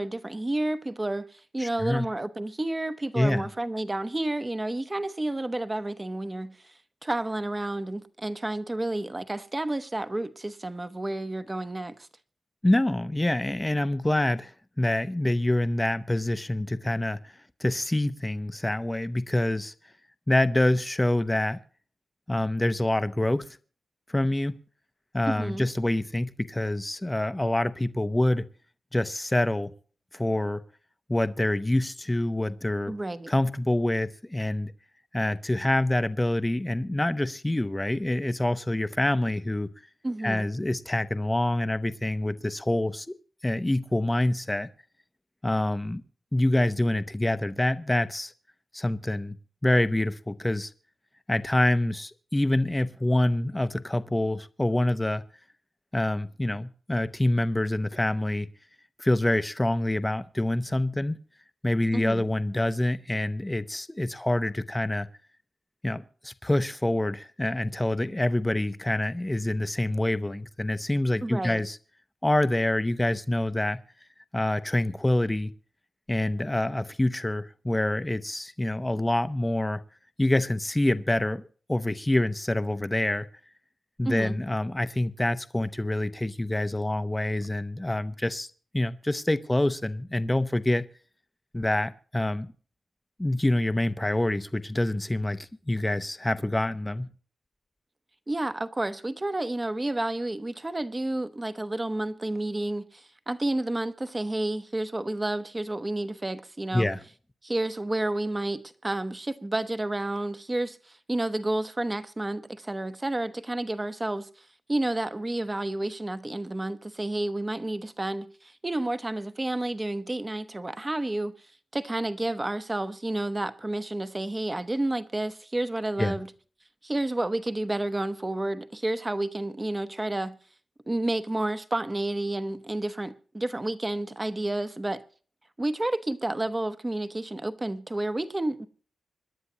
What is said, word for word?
are different here. People are, you know, a little Sure. more open here. People are Yeah. more friendly down here. You know, you kind of see a little bit of everything when you're traveling around and and trying to really like establish that root system of where you're going next. No, yeah, a- and I'm glad that that you're in that position to kind of to see things that way because that does show that um, there's a lot of growth from you, um, Hmm. just the way you think. Because uh, a lot of people would just settle for what they're used to, what they're Right. comfortable with, and uh, to have that ability, and not just you, right? It, it's also your family who Hmm. as is tagging along and everything with this whole s- uh, equal mindset. Um, you guys doing it together. That that's something very beautiful because at times, even if one of the couples or one of the um, you know uh, team members in the family feels very strongly about doing something, maybe the other Hmm. one doesn't, and it's it's harder to kind of you know, s- push forward uh, until the, everybody kind of is in the same wavelength. And it seems like you Right. guys are there. You guys know that uh, tranquility and uh, a future where it's you know a lot more. You guys can see it better over here instead of over there. Hmm. Then um, I think that's going to really take you guys a long ways. And um, just you know, just stay close and and don't forget that um, you know, your main priorities, which it doesn't seem like you guys have forgotten them. Yeah, of course. We try to, you know, reevaluate. We try to do like a little monthly meeting at the end of the month to say, hey, here's what we loved, here's what we need to fix, you know, Yeah. here's where we might um, shift budget around, here's, you know, the goals for next month, et cetera, et cetera, to kind of give ourselves, you know, that reevaluation at the end of the month to say, hey, we might need to spend, you know, more time as a family doing date nights or what have you, to kind of give ourselves, you know, that permission to say, hey, I didn't like this, here's what I Yeah. loved, here's what we could do better going forward, here's how we can, you know, try to make more spontaneity and and different different weekend ideas. But we try to keep that level of communication open to where we can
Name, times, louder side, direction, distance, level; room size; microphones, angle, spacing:
voice 1, 0.0-6.7 7.0-12.1 25.3-25.6 32.9-33.3 40.0-40.4 61.9-62.3 71.2-71.6 84.0-84.4 98.3-106.9 107.4-121.3 121.7-126.3 126.8-130.4 130.9-135.0 135.6-138.7, right 1 dB, 20° right, 0.9 m, -30 dB
voice 2, 1.6-2.1 3.1-3.5 12.6-17.3 17.6-19.7 20.3-21.6 22.3-23.5 24.1-24.6 25.1-28.5 28.9-29.7 30.1-30.6 31.1-32.9 33.3-34.7 35.1-39.7 40.2-43.2 43.4-44.7 45.4-46.0 46.3-48.3 48.7-49.4 49.6-50.7 51.3-55.2 55.9-58.5 59.0-61.2 61.6-65.1 65.8-71.8 72.2-73.8 74.3-75.5 76.1-79.8 80.2-81.4 81.7-83.3 84.0-90.9 91.5-92.5 93.2-97.1 106.7-107.0 126.0-126.2, left 1 dB, 10° left, 0.7 m, -26 dB
26.0 x 11.0 x 2.8 m
wide cardioid pair, 165°, 0 cm